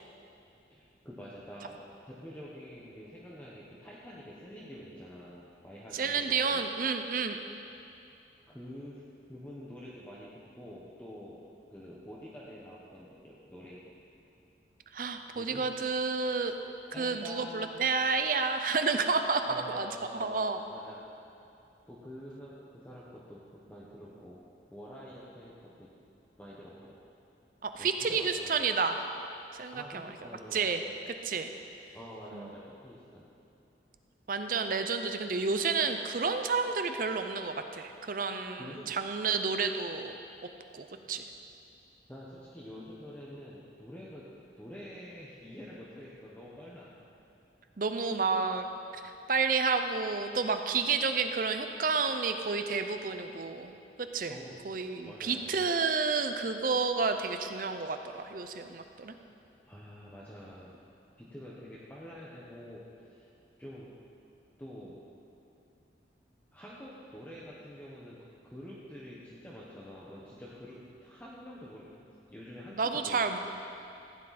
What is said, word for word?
그 맞아. 나 대표적인 게 생각나는 게 그 타이타닉의 셀린디온 있잖아. 마이하드 셀렌디온, 응, 응. 그 그분 노래도 많이 듣고 또 그 보디가드에 나왔던 노래 뭐지? 보디가드, 그, 누가 불렀대? 아이야. 하는 거. 맞아. 어. 맞아. 또 그 그 사람 것도 많이 들었고 워라이어 팬 것도 많이 들었고 어, 휘트니 그렇더라고. 휴스턴이다. 아 생각해보니까. 맞아 맞아 맞지? 그치? 어 맞아 맞아 커플 스타. 완전 레전드지. 근데 요새는 그런 사람들이 별로 없는 것 같아. 그런 그지? 장르 노래도 없고, 그치? 난 솔직히 요즘 노래는 노래가 노래 이해를 못하겠어. 너무 빨라. 너무 막 빨리 하고, 또 막 기계적인 그런 효과음이 거의 대부분이고, 그치? 어 거의 맞아 맞아. 비트 그거가 되게 중요한 것 같더라, 요새 음악들은. 아 맞아. 비트가 되게 빨라야 되고 좀 또 한국 노래 같은 경우는 그룹들이 진짜 많잖아. 뭐 진짜 그룹 한 명도 모르 요즘에 한 나도 팀도 잘 모르겠어.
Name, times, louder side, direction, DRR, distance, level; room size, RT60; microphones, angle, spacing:
voice 1, 0.7-6.6 8.5-9.0 9.3-11.4 11.7-13.8 15.3-15.6 16.9-17.8 19.4-21.0 21.9-24.4 24.7-25.9 26.4-27.0 27.8-28.5 29.7-30.7 31.9-33.3 38.6-39.0 42.1-44.3 44.6-46.9 54.3-54.6 55.0-55.6 59.6-60.7 61.2-63.3 63.6-63.9 64.6-65.0 66.5-68.2 68.4-73.3, equal, 10° left, -7 dB, 1.1 m, -47 dB
voice 2, 5.9-7.4 14.9-16.5 17.0-19.9 20.1-20.6 27.6-29.0 29.6-30.1 30.5-30.8 31.2-31.5 32.3-32.5 34.3-40.2 40.7-41.2 47.8-48.7 49.0-54.4 54.6-58.0 58.2-59.1 72.7-73.4, right 4 dB, 50° right, 7 dB, 0.6 m, -30 dB
15.0 x 9.9 x 4.2 m, 2.7 s
head